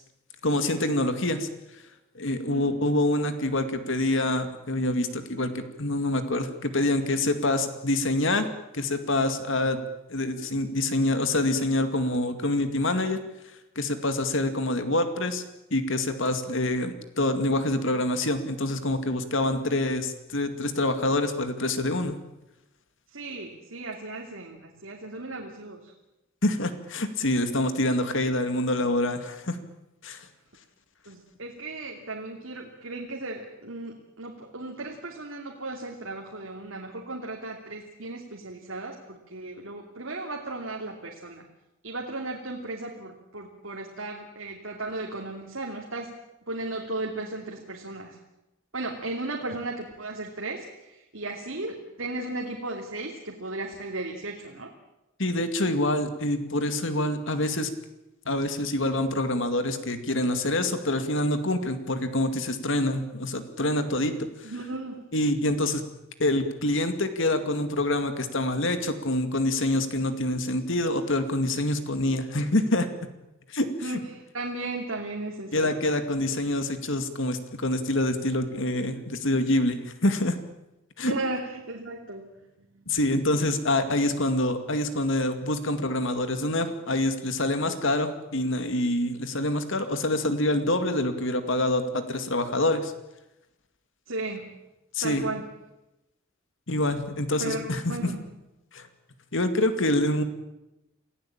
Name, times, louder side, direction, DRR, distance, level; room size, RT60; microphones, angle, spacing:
voice 1, 0.4-1.5 2.2-8.5 8.7-9.8 10.1-13.2 13.8-15.4 15.7-22.1 26.4-29.6 30.0-30.3 55.2-57.7 58.3-64.5 65.1-65.8 66.2-72.9 73.5-73.9 75.5-80.4 81.0-81.1 82.9-92.9 94.9-95.2 96.7-97.9 98.7-98.9 99.3-100.2, left 1 dB, 65° left, 9 dB, 2.3 m, -26 dB
voice 2, 2.4-2.8 23.1-25.9 31.1-41.5 41.8-46.1 46.5-48.2 48.7-54.7 64.4-65.0 73.8-76.0 81.1-82.5 82.7-82.8 94.1-94.5 95.0-95.5 97.4-98.2, right 2 dB, 75° right, 1 dB, 2.9 m, -35 dB
27.5 x 17.0 x 8.8 m, 0.95 s
head